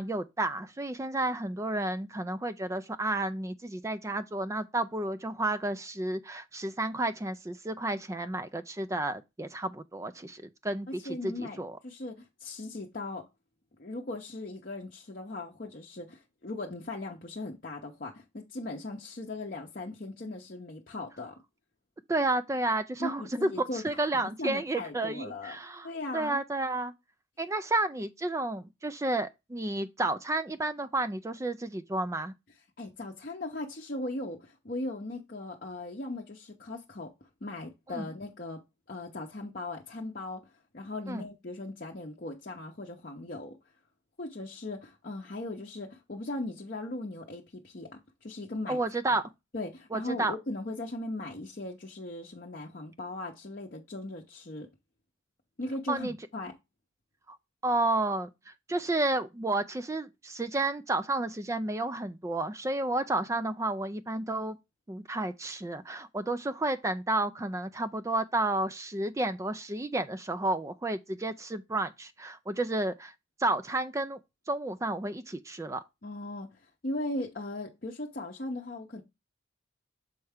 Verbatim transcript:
又大，所以现在很多人可能会觉得说啊，你自己在家做，那倒不如就花个十十三块钱、十四块钱买个吃的也差不多。其实跟比起自己做，就是十几刀，如果是一个人吃的话，或者是如果你饭量不是很大的话，那基本上吃这个两三天真的是没跑的。对啊，对啊，就像我这种吃个两天也可以。对呀、啊，对啊，对啊。哎，那像你这种，就是你早餐一般的话，你就是自己做吗？哎，早餐的话，其实我有我有那个呃，要么就是 Costco 买的那个、嗯、呃早餐包哎餐包，然后里面、嗯、比如说你加点果酱啊或者黄油。或者是嗯、呃，还有就是我不知道你知不知道陆牛 A P P 啊，就是一个买、哦、我知道，对，我知道，我可能会在上面买一些就是什么奶黄包啊之类的蒸着吃，那个就很快。哦，就是我其实时间早上的时间没有很多，所以我早上的话我一般都不太吃，我都是会等到可能差不多到十点多十一点的时候，我会直接吃 brunch， 我就是早餐跟中午饭我会一起吃了。哦，因为呃，比如说早上的话，我可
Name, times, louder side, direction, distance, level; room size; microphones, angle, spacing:
voice 1, 0.0-11.8 22.1-26.9 27.4-32.3 37.9-38.1 41.1-41.2 48.7-49.2 49.9-50.3 55.9-56.2 57.3-57.4 57.6-64.6 64.9-73.1 73.4-74.2 74.5-75.8, right 2 dB, 15° right, 0.3 m, -31 dB
voice 2, 10.9-11.6 11.8-13.3 13.8-21.3 23.0-23.8 24.2-25.6 25.8-26.4 32.8-38.6 38.9-43.6 44.2-48.8 49.5-54.7 55.6-56.5 76.0-79.0, left 2 dB, 45° left, 0.7 m, -38 dB
6.5 x 4.5 x 3.5 m
head